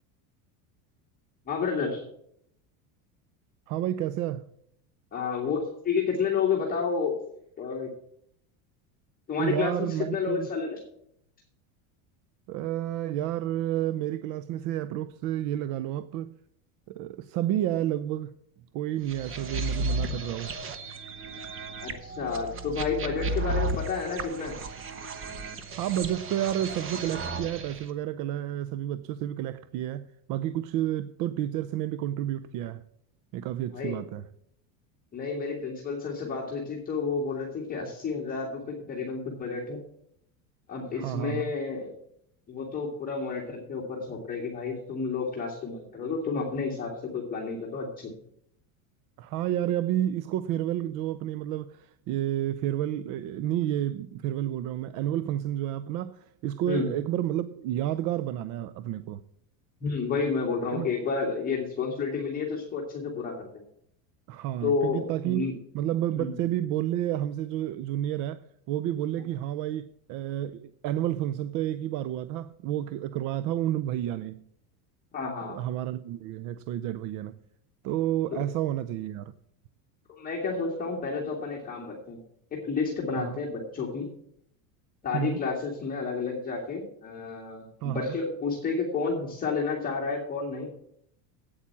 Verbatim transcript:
हाँ ब्रदर। हाँ भाई, कैसे है? आ, वो ठीक है, कितने लोग हैं बताओ। आ, तुम्हारी क्लास यार में से मैं कितने लोग तो हिस्सा ले रहे हैं? अ, यार मेरी क्लास में से अप्रोक्स ये लगा लो आप, अ, सभी है लगभग। कोई नहीं है ऐसा जो मतलब मना कर रहा हो। अच्छा, तो भाई बजट के बारे में पता है ना कितना है? हाँ, बजट तो यार सबसे कलेक्ट किया है, पैसे वगैरह कल सभी बच्चों से भी कलेक्ट किया है। बाकी कुछ तो टीचर्स ने भी कंट्रीब्यूट किया है। ये काफ़ी अच्छी भाई बात है। नहीं, मेरी प्रिंसिपल सर से बात हुई थी तो वो बोल रहे थे कि अस्सी हजार रुपये के करीबन कुछ बजट है। अब हाँ हाँ हाँ। इसमें वो तो पूरा मॉनिटर के ऊपर सौंप रहे कि भाई तुम लोग क्लास के मॉनिटर हो तो तुम अपने हिसाब से कोई प्लानिंग करो अच्छी। हाँ यार, अभी इसको फेयरवेल जो अपनी मतलब ये फेयरवेल नहीं, ये फेयरवेल बोल रहा हूँ मैं, एनुअल फंक्शन जो है अपना, इसको एक, हम्म। एक बार मतलब यादगार बनाना है अपने को। हम्म, वही मैं बोल रहा है हूँ कि ना? एक बार अगर ये रिस्पॉन्सिबिलिटी मिली है तो उसको अच्छे से पूरा करते हैं। हाँ, क्योंकि तो ताकि हम्म, मतलब हम्म, बच्चे भी बोले हमसे, जो जूनियर है वो भी बोले कि हाँ भाई, एनुअल फंक्शन तो एक ही बार हुआ था, वो क- करवाया था उन भैया ने, हाँ हाँ। हमारा एक्स वाई जेड भैया ने। तो तो ऐसा होना चाहिए यार। तो मैं क्या सोचता हूँ, पहले तो अपन एक काम करते हैं, एक लिस्ट बनाते हाँ। हैं बच्चों की। सारी हम्म। क्लासेस में अलग अलग जाके अ, हाँ हाँ। बच्चे पूछते हैं कि कौन हिस्सा लेना चाह रहा है कौन नहीं।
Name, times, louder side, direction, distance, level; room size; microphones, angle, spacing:
voice 1, 1.5-2.0 5.1-5.6 5.8-7.1 7.6-7.9 9.3-10.8 21.8-24.6 33.7-33.9 35.1-39.8 40.7-41.9 42.5-48.1 56.6-56.9 59.8-63.3 64.6-65.5 66.1-66.3 75.1-75.6 78.3-78.4 80.2-82.2 82.6-84.1 85.0-90.7, left 5 dB, 20° left, 2.1 m, -30 dB
voice 2, 3.7-4.4 9.4-10.5 12.5-16.3 16.9-18.3 18.7-20.5 25.7-32.8 33.3-34.3 40.9-41.5 49.2-59.2 60.7-60.9 64.3-68.4 68.7-74.4 75.5-77.4 77.8-79.3 83.2-83.4 85.1-85.4 87.8-88.2, right 12 dB, 50° right, 0.5 m, -30 dB
sound 1, 19.1-27.9, right 2 dB, 30° right, 1.1 m, -34 dB
8.8 x 8.3 x 7.3 m
supercardioid pair, 140°, 42 cm